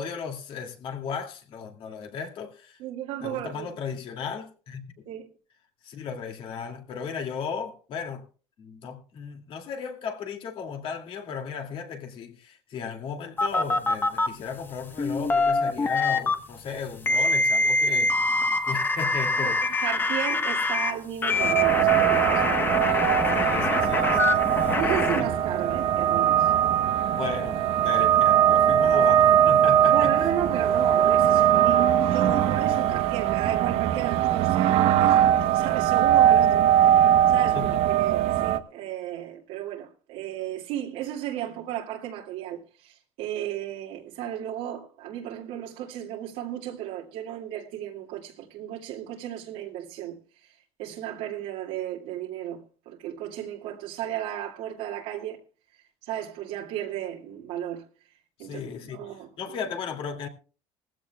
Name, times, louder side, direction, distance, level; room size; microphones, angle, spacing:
voice 1, 0.0-2.8 3.2-5.1 5.8-8.2 8.6-19.8 23.3-24.8 25.2-25.3 27.1-30.2 37.5-37.7 58.4-60.3, left 6 dB, 45° left, 2.5 m, -36 dB
voice 2, 2.8-3.7 5.1-5.3 19.4-22.9 24.8-26.5 28.0-28.1 28.9-29.1 29.9-50.2 50.4-55.4 56.0-57.8 58.4-59.6, right 11 dB, 75° right, 2.3 m, -34 dB
sound 1, 13.4-14.3 15.0-16.4 17.1-20.9 21.2-25.2, left 3 dB, 15° left, 1.1 m, -24 dB
sound 2, 21.4-38.6, right 10 dB, 55° right, 0.9 m, -21 dB
20.0 x 15.5 x 2.3 m
cardioid pair, 160°, 12 cm